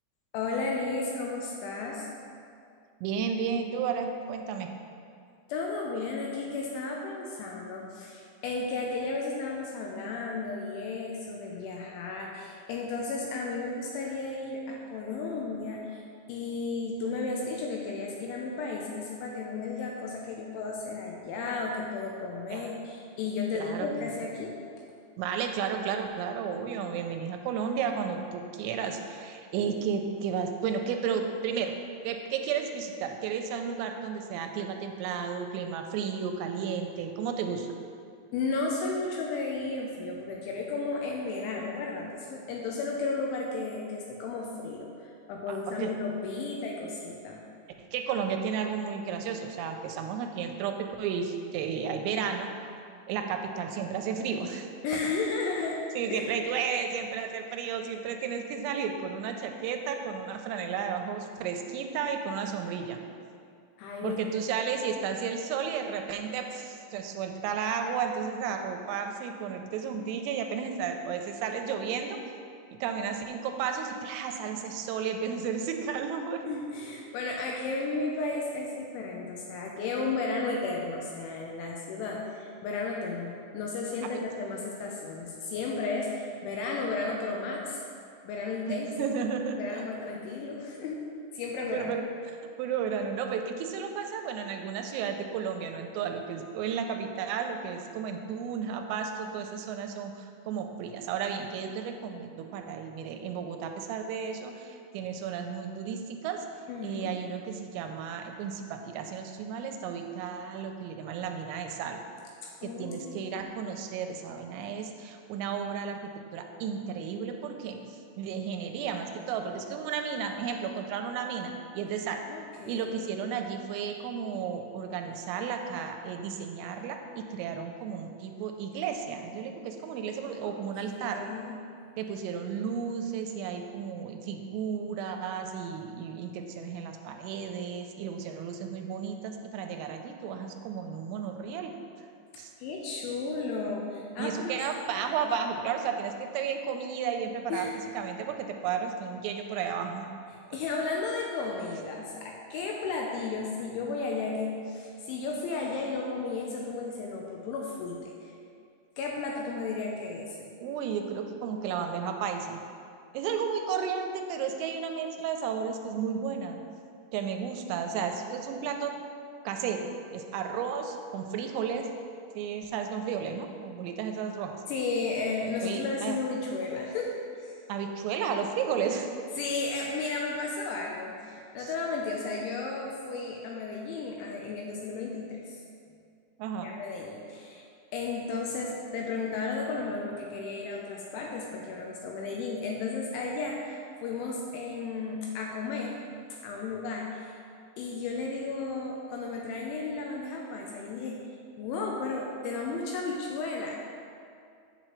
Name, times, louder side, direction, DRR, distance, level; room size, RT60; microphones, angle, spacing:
voice 1, 0.3-2.1 5.5-16.0 16.3-24.6 38.3-47.4 54.8-55.8 56.1-56.4 63.8-64.2 64.5-64.7 76.5-87.8 88.2-89.1 89.6-91.0 91.3-91.9 106.7-107.1 112.6-113.3 122.3-122.9 130.4-130.5 130.9-131.5 142.6-144.6 144.9-145.0 147.5-147.7 150.5-158.3 159.0-160.4 174.7-177.6 179.4-185.6 186.6-187.6 187.9-196.0 196.4-197.3 197.8-201.2 201.6-203.9, left 3 dB, 85° left, -1 dB, 2.8 m, -34 dB
voice 2, 3.0-4.7 22.5-22.7 23.5-23.9 25.2-31.8 32.0-37.7 45.5-45.9 47.8-52.5 53.1-55.0 56.0-63.0 64.0-72.2 72.8-76.4 88.7-89.8 91.6-92.0 92.6-106.4 106.8-112.0 112.6-117.8 118.2-122.2 122.7-131.2 132.0-141.7 142.4-142.5 144.2-147.7 147.9-150.2 160.6-162.6 163.1-166.6 167.1-169.0 169.5-169.9 170.1-171.9 172.3-174.6 175.6-176.2 177.7-179.1 181.6-181.7 186.4-186.7, right 7 dB, 90° right, 5 dB, 3.3 m, -33 dB
7.8 x 7.6 x 3.2 m, 2.3 s
omnidirectional pair, 5.9 m